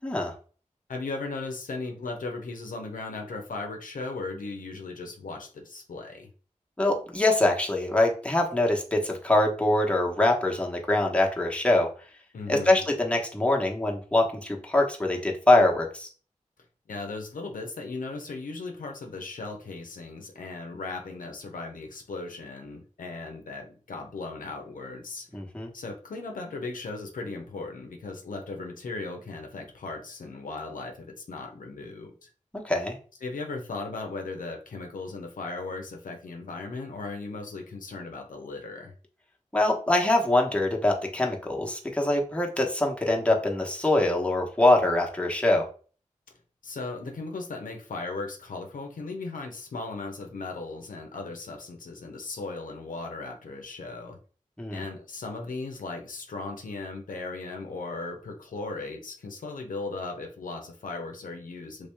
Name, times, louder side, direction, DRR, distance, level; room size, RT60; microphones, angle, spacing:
voice 1, 0.0-0.3 6.8-11.9 12.5-16.1 25.3-25.7 32.6-32.9 39.5-45.6 54.6-54.8, left 2 dB, 10° left, -1 dB, 1.0 m, -24 dB
voice 2, 0.9-6.3 12.3-12.8 16.9-25.3 25.7-32.3 33.2-38.9 46.6-54.2 54.7-61.9, left 3 dB, 85° left, 3 dB, 0.6 m, -37 dB
3.2 x 2.7 x 3.4 m, 0.39 s
cardioid pair, 40°, 14 cm